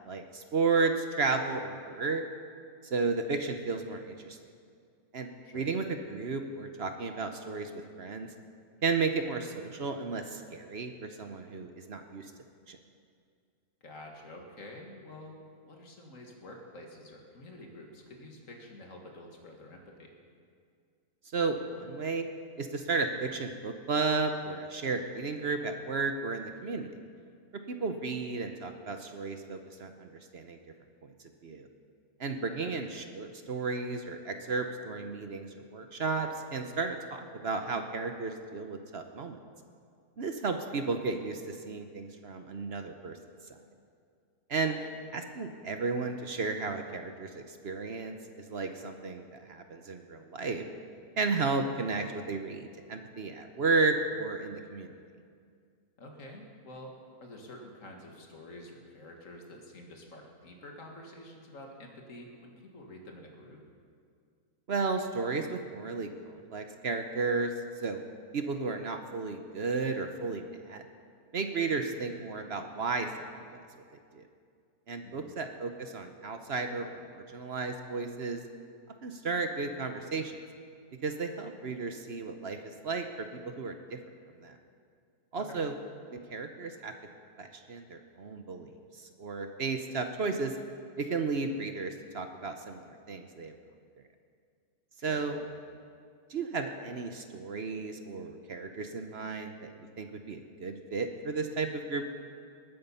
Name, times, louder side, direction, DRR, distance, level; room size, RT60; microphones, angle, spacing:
voice 1, 0.1-2.2 2.8-4.4 5.1-7.7 8.0-8.3 8.8-12.3 12.7-12.8 21.3-22.2 22.6-27.0 27.7-30.6 31.0-31.1 31.4-31.7 32.2-39.4 40.2-43.2 44.5-44.8 45.1-48.2 48.5-50.7 51.2-54.9 64.7-67.5 67.8-68.0 68.3-70.8 71.3-73.3 73.5-73.8 74.1-74.2 74.9-78.4 79.0-80.3 81.0-84.0 84.4-84.5 85.3-85.7 86.1-86.9 87.4-90.6 91.0-93.5 95.0-95.4 96.3-99.7 100.0-102.1, right 4 dB, 50° right, 6 dB, 0.9 m, -33 dB
voice 2, 13.8-15.4 15.7-20.1 32.6-32.7 44.6-44.8 56.0-56.9 57.2-63.6 75.0-75.4 85.4-85.6 95.1-95.4, left 1 dB, 55° left, 1 dB, 2.1 m, -48 dB
20.5 x 9.3 x 5.6 m, 2.2 s
omnidirectional pair, 1.6 m